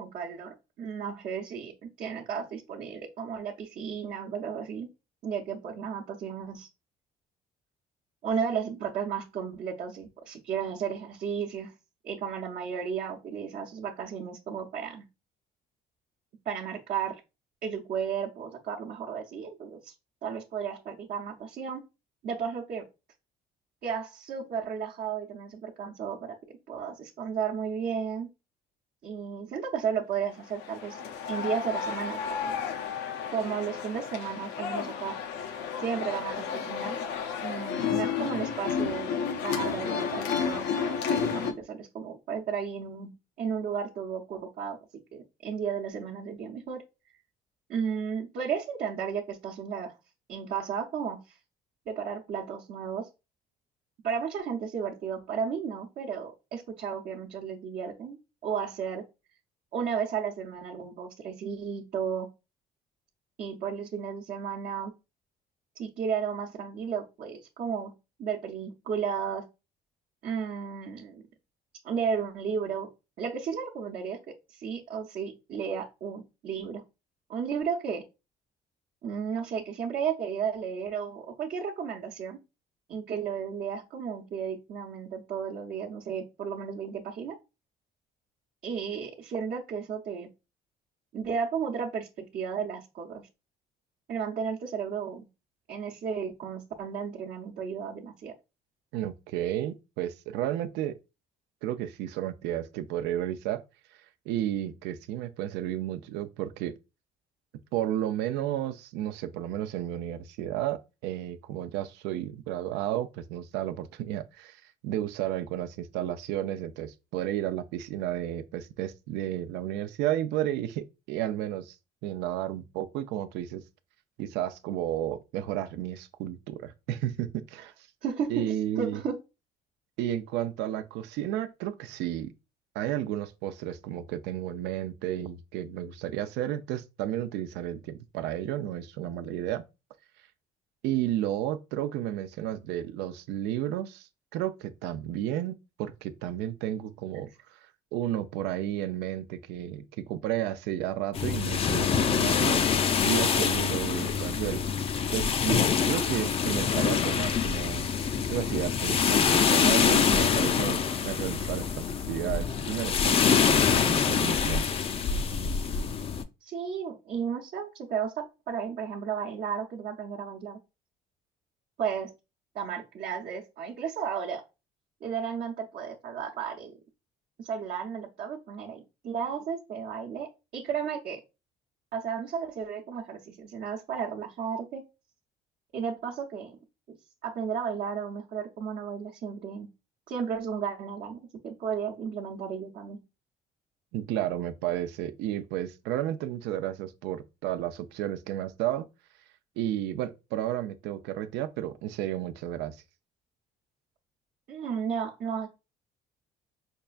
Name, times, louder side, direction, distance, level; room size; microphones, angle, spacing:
voice 1, 0.0-4.9 5.2-6.7 8.2-11.7 12.0-15.0 16.5-17.2 17.6-19.9 20.2-21.8 22.2-22.8 23.8-26.4 26.7-28.3 29.0-32.6 33.3-35.2 35.8-37.0 37.4-39.1 39.4-44.8 45.1-46.8 47.7-49.9 50.3-51.2 51.9-53.1 54.0-59.0 59.7-62.3 63.4-64.9 65.8-69.5 70.2-71.2 71.8-72.9 73.2-74.2 74.5-76.8 77.3-78.0 79.0-82.4 82.9-87.4 88.6-90.3 91.1-93.3 94.1-95.3 95.7-98.3 128.0-129.2 147.1-147.3 166.4-170.6 171.8-172.1 172.5-174.4 175.0-176.7 177.4-180.3 180.5-181.2 181.9-184.8 185.7-186.6 186.9-187.0 187.2-189.7 190.1-193.0 204.5-205.5, right 7 dB, 55° right, 0.7 m, -33 dB
sound 1, 30.4-41.5, left 7 dB, 90° left, 0.5 m, -32 dB
voice 2, 98.9-101.0 101.6-103.6 104.3-106.8 107.7-114.6 114.8-121.8 122.0-123.6 124.2-127.7 128.3-129.0 130.0-132.3 132.8-139.6 140.8-147.6 147.9-152.6 153.1-154.6 155.1-157.9 158.3-164.7 193.9-198.8 199.6-202.8, right 12 dB, 90° right, 0.4 m, -32 dB
sound 2, 151.1-166.2, left 6 dB, 35° left, 0.4 m, -25 dB
5.4 x 2.3 x 2.4 m
cardioid pair, 110°, 17 cm